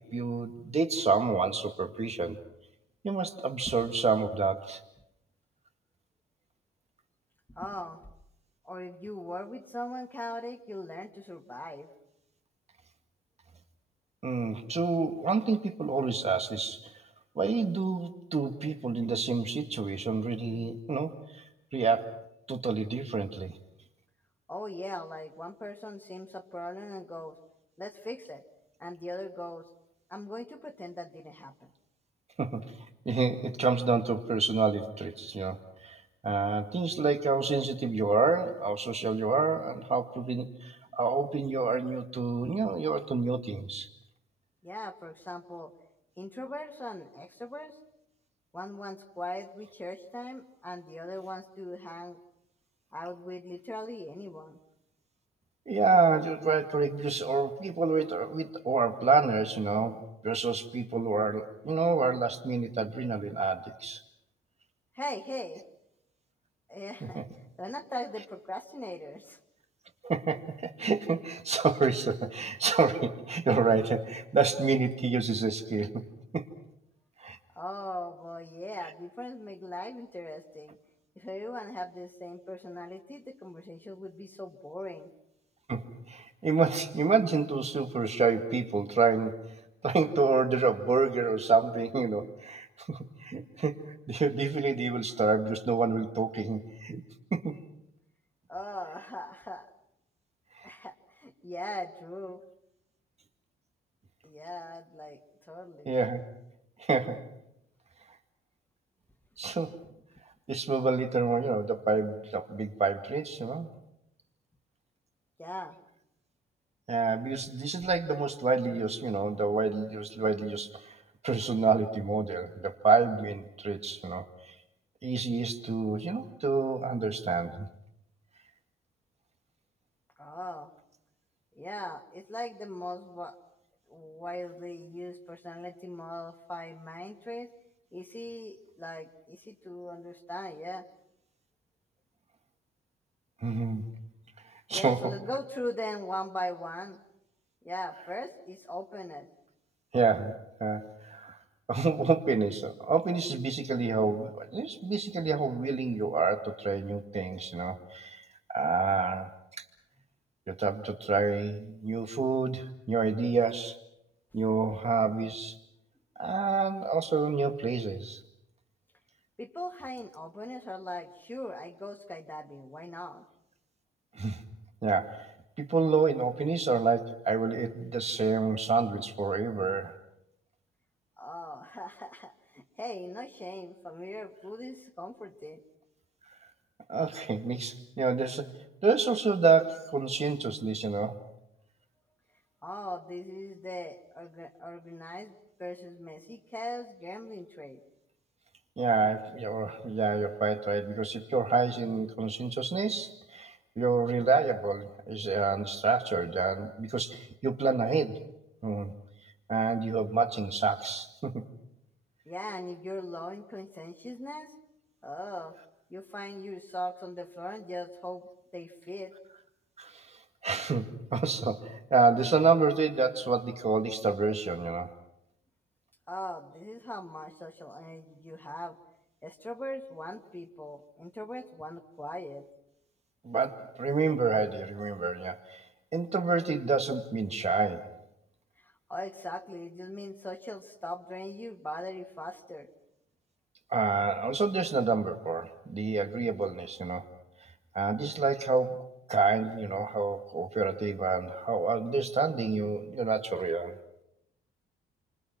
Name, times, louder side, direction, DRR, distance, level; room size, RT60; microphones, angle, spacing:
voice 1, 0.0-2.4 3.0-4.8 14.2-16.9 17.4-21.4 21.7-22.1 22.5-23.6 32.4-32.8 33.1-43.9 55.7-64.0 67.0-67.2 70.0-76.0 76.3-76.5 77.2-77.4 85.7-97.0 97.3-97.6 100.6-100.7 105.9-106.2 106.8-107.3 109.4-109.8 110.5-113.7 116.9-121.0 121.2-124.5 125.0-127.7 143.4-143.8 144.7-145.1 149.9-151.4 151.7-158.2 158.5-159.3 159.6-159.7 160.5-163.8 164.3-165.6 166.2-168.2 174.1-174.4 174.8-175.3 175.6-180.0 186.9-188.5 188.8-191.2 198.8-208.2 208.6-208.9 209.5-211.4 219.8-220.2 220.4-224.9 233.2-235.6 235.9-237.9 243.7-247.1 247.4-248.8 249.1-253.8, right 4 dB, 35° right, 8 dB, 2.2 m, -28 dB
voice 2, 7.5-8.1 8.6-11.9 24.5-27.4 27.8-28.4 28.8-29.7 30.1-31.7 44.6-45.7 46.2-47.8 48.5-52.2 52.9-54.6 64.9-65.6 66.7-67.2 67.6-69.4 77.6-80.8 81.2-85.1 98.5-99.7 100.6-102.4 104.2-105.2 105.5-105.9 109.4-109.6 115.4-115.8 130.2-130.7 131.6-133.4 133.9-137.5 137.9-140.9 144.7-147.0 147.6-149.3 169.4-173.2 181.2-185.6 192.6-195.3 195.6-197.8 212.3-214.6 215.0-215.6 215.9-218.3 218.5-219.1 226.1-228.8 229.2-232.5 238.6-242.7, left 1 dB, 10° left, 6 dB, 2.4 m, -40 dB
28.0 x 26.0 x 6.1 m, 0.79 s
cardioid pair, 90°, 20 cm